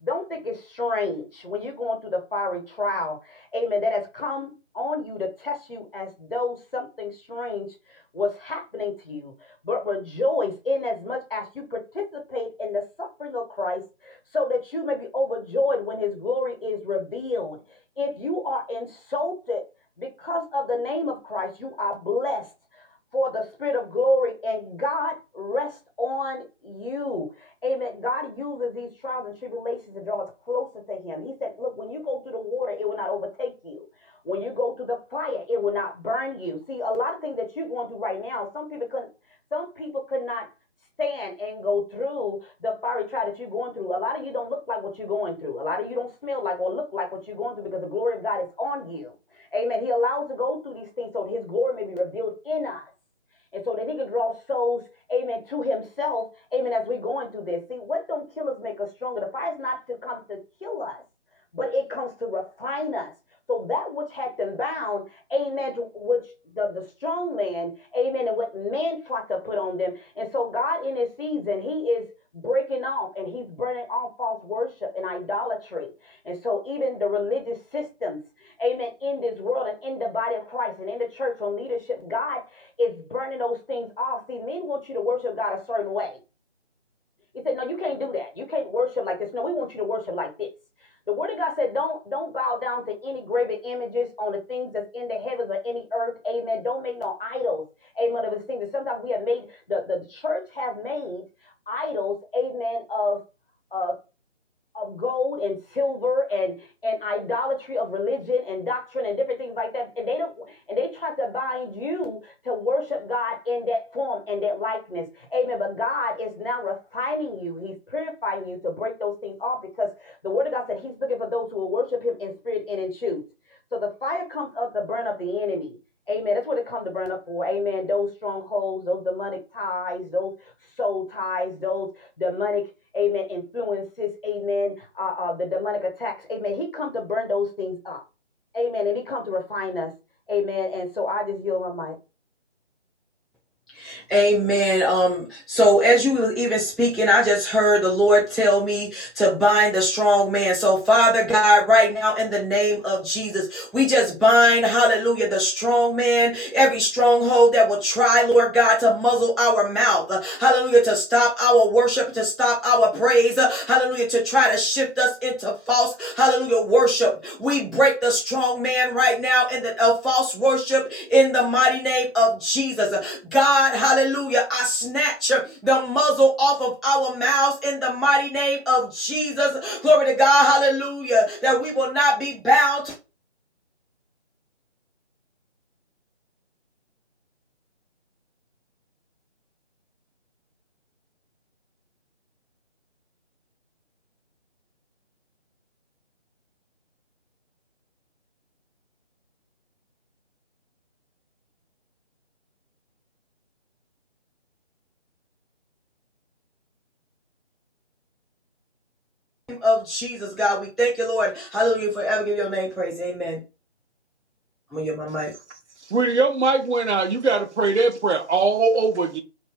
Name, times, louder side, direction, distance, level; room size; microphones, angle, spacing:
voice 1, 0.0-19.6 20.0-22.5 22.8-22.9 23.1-33.8 34.2-39.1 39.5-40.5 41.0-52.9 53.5-54.8 55.1-61.0 61.5-63.1 63.5-86.2 87.3-90.5 91.1-97.6 97.9-103.2 103.7-104.0 104.7-123.2 123.7-125.8 126.1-130.5 130.8-132.6 132.9-138.0 138.5-139.9 140.3-142.0, left 3 dB, 50° left, 0.9 m, -28 dB
voice 2, 143.7-182.9 209.5-213.4 214.7-215.3, equal, ahead, 0.3 m, -20 dB
voice 3, 215.9-219.2, right 3 dB, 70° right, 0.6 m, -21 dB
2.5 x 2.1 x 3.5 m
figure-of-eight pair, 160°, 35 cm